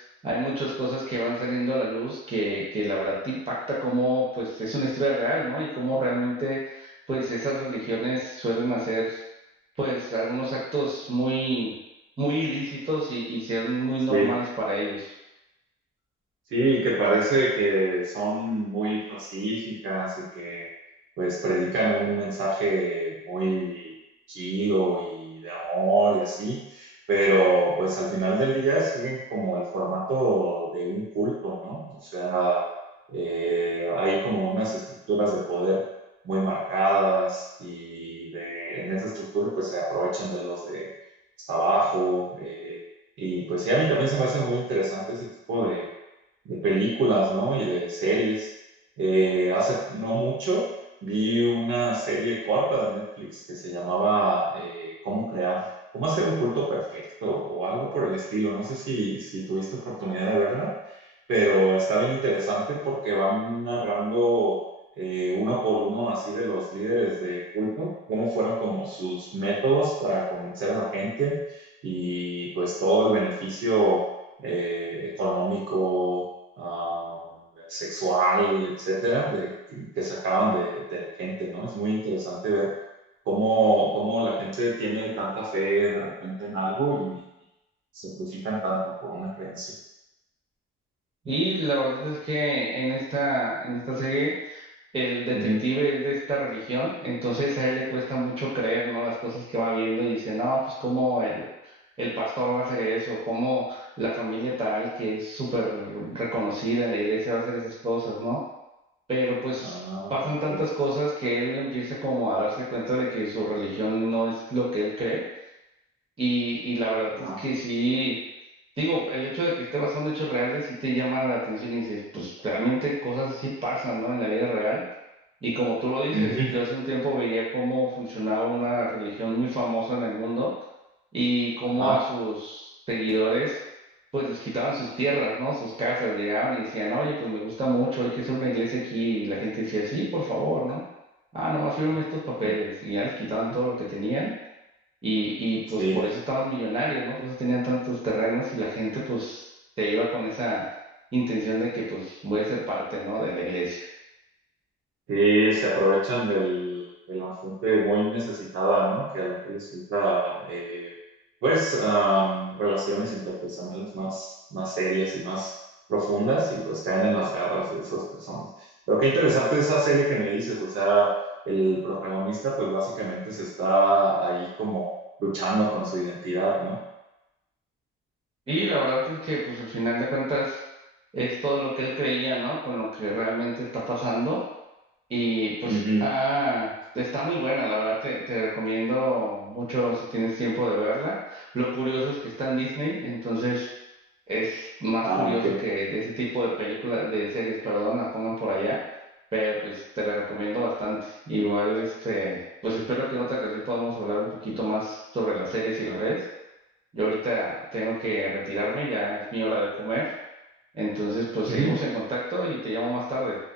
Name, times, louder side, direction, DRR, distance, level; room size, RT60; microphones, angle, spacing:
voice 1, 0.2-9.2 9.8-11.7 12.2-15.1 91.2-94.6 94.9-101.4 102.0-108.4 109.1-109.8 110.1-115.2 116.2-118.1 118.8-124.8 125.4-130.5 131.1-133.6 134.1-140.8 141.3-144.3 145.0-149.4 149.8-150.6 151.1-153.9 178.5-180.6 181.1-184.4 185.1-186.7 186.9-193.7 194.3-198.8 199.3-206.2 206.9-210.1 210.7-213.4, right 1 dB, 30° right, -5 dB, 0.9 m, -27 dB
voice 2, 16.5-20.7 21.2-23.9 24.3-32.6 33.1-34.8 35.1-35.8 36.2-40.9 41.5-42.8 43.2-45.9 46.5-48.5 49.0-50.7 51.0-55.6 55.9-60.7 61.3-64.6 65.0-71.4 71.8-74.0 74.4-76.2 76.6-82.7 83.3-87.2 88.0-89.7 95.3-95.6 109.6-110.2 110.5-110.6 117.1-117.3 126.1-126.5 131.8-132.0 142.4-142.5 145.8-146.1 155.1-160.9 161.4-165.5 165.9-168.5 168.9-171.1 171.5-174.9 175.2-176.8 185.7-186.1 195.0-195.5 211.5-211.7, right 2 dB, 80° right, -5 dB, 0.7 m, -26 dB
2.5 x 2.4 x 2.2 m, 0.92 s
cardioid pair, 90°, 20 cm